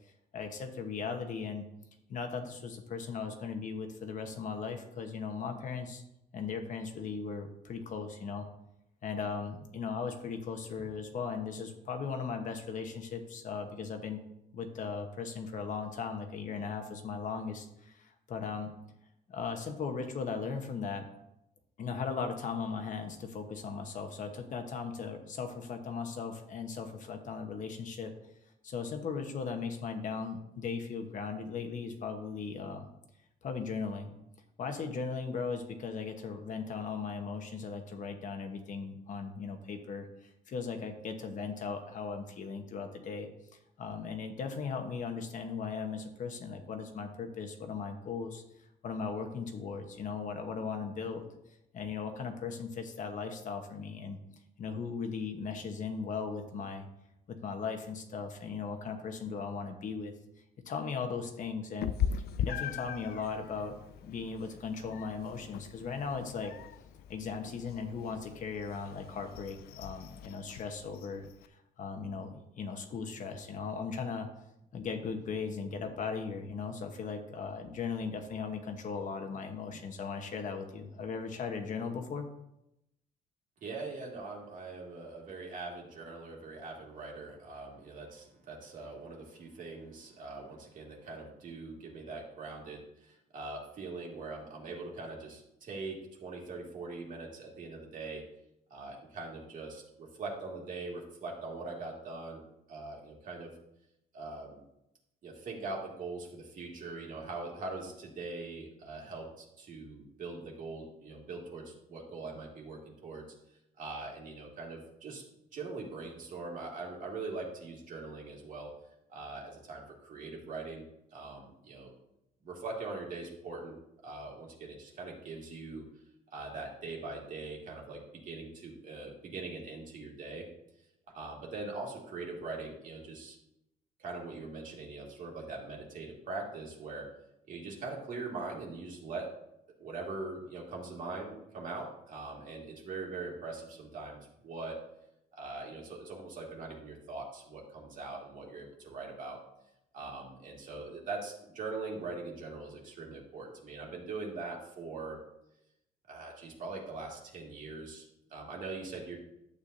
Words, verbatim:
I accepted reality, and you know, I thought this was the person I was going to be with for the rest of my life because you know my parents and their parents really were pretty close, you know, and um, you know I was pretty close to her as well, and this is probably one of my best relationships uh, because I've been with the person for a long time, like a year and a half was my longest, but um, a simple ritual that I learned from that, you know, I had a lot of time on my hands to focus on myself. So I took that time to self reflect on myself and self reflect on the relationship. So a simple ritual that makes my down day feel grounded lately is probably uh, probably journaling. Why I say journaling, bro, is because I get to vent out all my emotions. I like to write down everything on you know paper. Feels like I get to vent out how I'm feeling throughout the day, um, and it definitely helped me understand who I am as a person. Like, what is my purpose? What are my goals? What am I working towards? You know, what what do I want to build? And you know, what kind of person fits that lifestyle for me? And you know, who really meshes in well with my with my life and stuff? And you know, what kind of person do I want to be with? It taught me all those things, and it definitely taught me a lot about being able to control my emotions. Because right now it's like exam season, and who wants to carry around like heartbreak, um, you know, stress over, um, you know, you know, school stress. You know, I'm trying to get good grades and get up out of here. You know, so I feel like uh, journaling definitely helped me control a lot of my emotions. So I want to share that with you. Have you ever tried to journal before? Yeah, yeah, no, I'm I am a very avid journaler, a very avid writer. Um, you know, that's that's uh, one of the few things, uh, once again, that kind of do give me that grounded uh, feeling where I'm, I'm able to kind of just take twenty, thirty, forty minutes at the end of the day uh, and kind of just reflect on the day, reflect on what I got done, uh, you know, kind of um, you know, think out the goals for the future. You know, how how does today uh, helped to build the goal? You know, build towards what goal I might be working towards, uh, and you know, kind of just generally brainstorm. I I, I really like to use journaling as well uh, as a time for creative writing. Um, you know, reflecting on your day is important. Uh, once again, it just kind of gives you uh, that day by day kind of like beginning to uh, beginning and end to your day. Uh, but then also creative writing, you know, just kind of what you were mentioning, you know, sort of like that meditative practice where you, know, you just kind of clear your mind and you just let whatever, you know, comes to mind come out. Um, and it's very, very impressive sometimes what, uh, you know, so it's almost like they're not even your thoughts, what comes out and what you're able to write about. Um, and so that's journaling, writing in general is extremely important to me. And I've been doing that for, uh, geez, probably like the last ten years. Um, I know you said you're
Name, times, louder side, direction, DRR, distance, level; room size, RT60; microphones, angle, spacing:
voice 1, 0.3-1.7 2.1-6.0 6.3-8.5 9.0-14.2 14.5-18.7 19.3-21.1 21.8-28.1 28.6-32.9 33.4-34.1 34.6-43.3 43.8-48.4 48.8-51.3 51.7-54.2 54.6-56.9 57.3-60.1 60.6-62.0 62.4-63.7 64.0-66.6 67.1-71.2 71.5-74.3 74.7-82.3, left 5 dB, 55° left, 5 dB, 1.1 m, -38 dB
Meow, 61.8-71.5, left 9 dB, 80° left, 0.4 m, -40 dB
voice 2, 83.6-98.2 98.7-102.4 102.7-103.5 104.1-104.6 105.2-113.3 113.8-115.2 115.5-118.7 119.1-120.9 121.1-121.9 122.4-123.8 124.0-125.8 126.3-130.5 131.1-133.4 134.0-137.1 137.5-139.3 139.8-144.8 145.3-149.4 149.9-155.2 156.1-159.2, right 3 dB, 55° right, -1 dB, 2.3 m, -42 dB
11.5 x 8.2 x 2.7 m, 0.83 s
cardioid pair, 140°, 16 cm